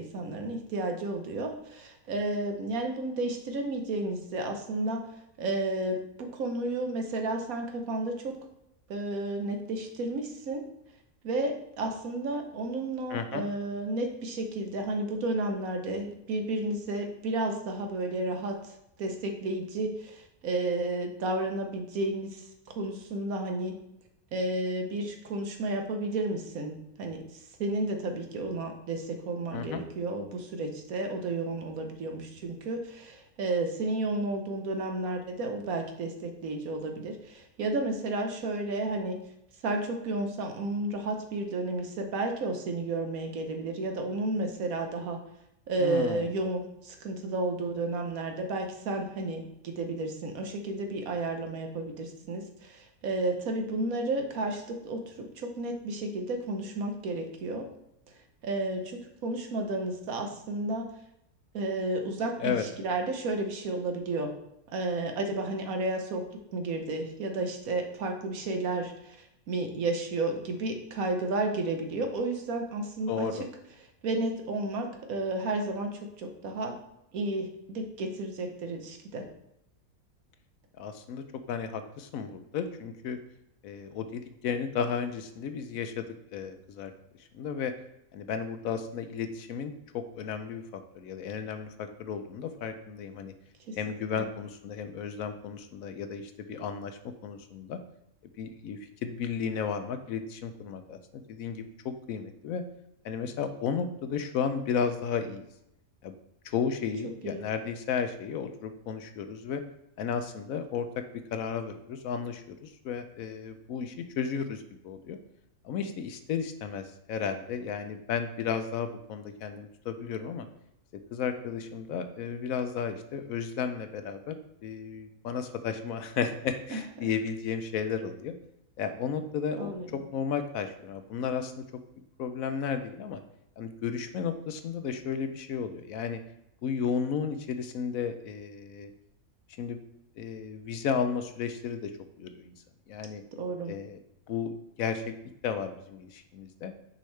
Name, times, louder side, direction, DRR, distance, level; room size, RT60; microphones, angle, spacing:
voice 1, 0.0-5.1 5.4-6.0 6.3-8.3 8.9-10.6 11.2-23.7 24.3-39.2 39.6-45.2 45.7-57.7 58.4-60.9 61.5-64.3 64.7-66.2 66.5-73.3 74.0-76.7 77.1-79.2 93.7-93.8 94.2-94.3 107.2-107.4 126.7-126.8 129.6-129.9 143.3-143.7, right 2 dB, 75° right, 4 dB, 1.4 m, -32 dB
voice 2, 13.1-13.5 29.5-29.8 45.8-46.3 62.4-62.7 73.1-73.3 80.8-83.2 83.6-86.1 86.3-86.9 87.3-87.7 88.1-93.3 93.8-97.8 98.4-101.0 101.3-102.6 103.0-105.4 106.0-106.1 106.4-109.6 110.0-115.2 115.6-120.5 121.1-124.4 124.6-128.3 128.8-131.6 132.2-133.2 133.6-136.2 136.6-138.9 139.6-139.8 140.2-141.9 142.2-142.5 142.9-143.2 143.7-144.0 144.3-144.5 144.8-145.2 145.4-146.7, left 6 dB, 75° left, 8 dB, 1.0 m, -33 dB
6.4 x 5.4 x 3.2 m, 0.81 s
omnidirectional pair, 1.5 m